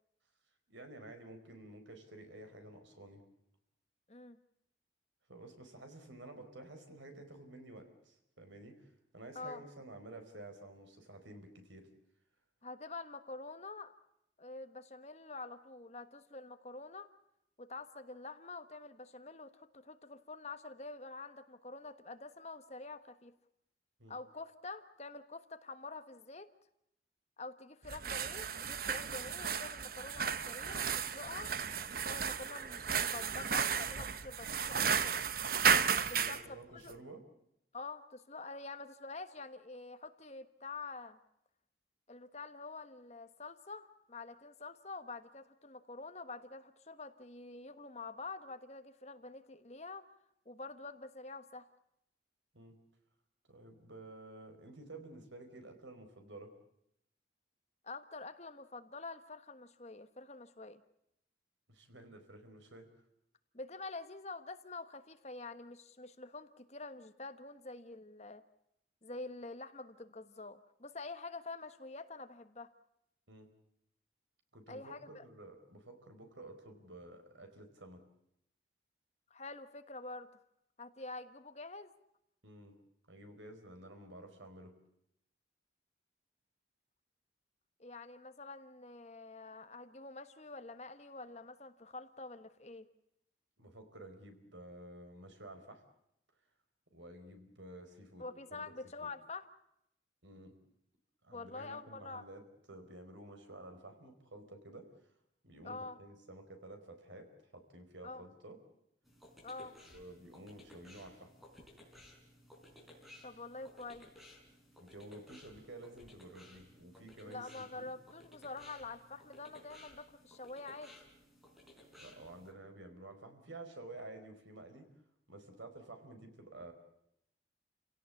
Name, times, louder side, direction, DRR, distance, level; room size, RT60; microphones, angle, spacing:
voice 1, 0.7-3.2 5.3-11.9 24.0-24.1 36.0-37.2 52.5-52.8 53.5-56.5 61.7-62.9 73.3-73.5 74.5-78.0 82.4-82.8 83.1-84.8 93.6-95.8 96.9-98.6 99.0-99.1 100.2-100.5 101.2-102.4 102.7-104.9 105.4-108.6 109.8-111.3 114.8-117.9 122.0-124.9 125.3-126.7, right 2 dB, 90° right, 7 dB, 4.6 m, -52 dB
voice 2, 4.1-4.4 9.3-9.6 12.6-13.9 14.4-17.1 17.6-23.3 24.1-26.5 27.4-31.5 32.1-35.2 36.1-36.9 37.7-41.2 42.1-50.1 50.4-51.7 57.8-60.8 63.5-68.4 69.0-72.7 74.7-75.2 79.3-80.3 80.8-81.9 87.8-92.9 98.2-99.5 101.3-102.2 105.6-106.0 108.0-108.2 109.4-109.7 113.2-114.1 117.2-120.9, left 3 dB, 35° left, 10 dB, 1.3 m, -47 dB
sound 1, 27.8-36.4, right 7 dB, 50° right, 1.0 m, -34 dB
sound 2, 109.0-122.5, left 1 dB, ahead, 4.7 m, -59 dB
29.0 x 17.0 x 8.4 m, 0.79 s
head